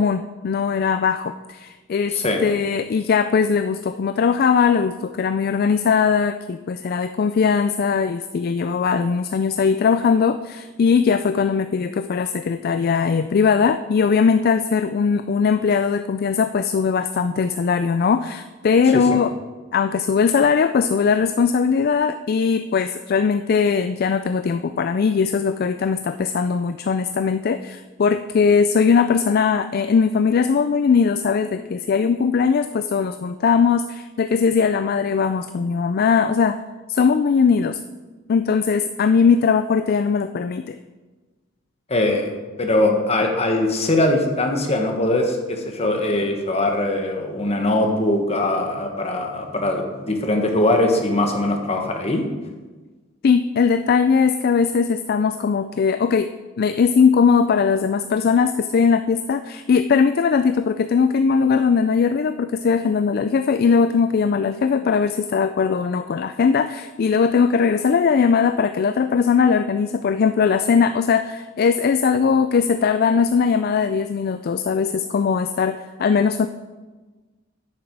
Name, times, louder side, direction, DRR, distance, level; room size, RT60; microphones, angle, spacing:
voice 1, 0.0-19.3 19.7-36.6 36.9-37.8 38.3-40.8 53.2-56.3 56.6-76.5, left 5 dB, 50° left, 10 dB, 0.3 m, -20 dB
voice 2, 41.9-42.3 42.6-52.2, left 1 dB, 30° left, 3 dB, 1.4 m, -21 dB
10.0 x 8.8 x 4.7 m, 1.3 s
head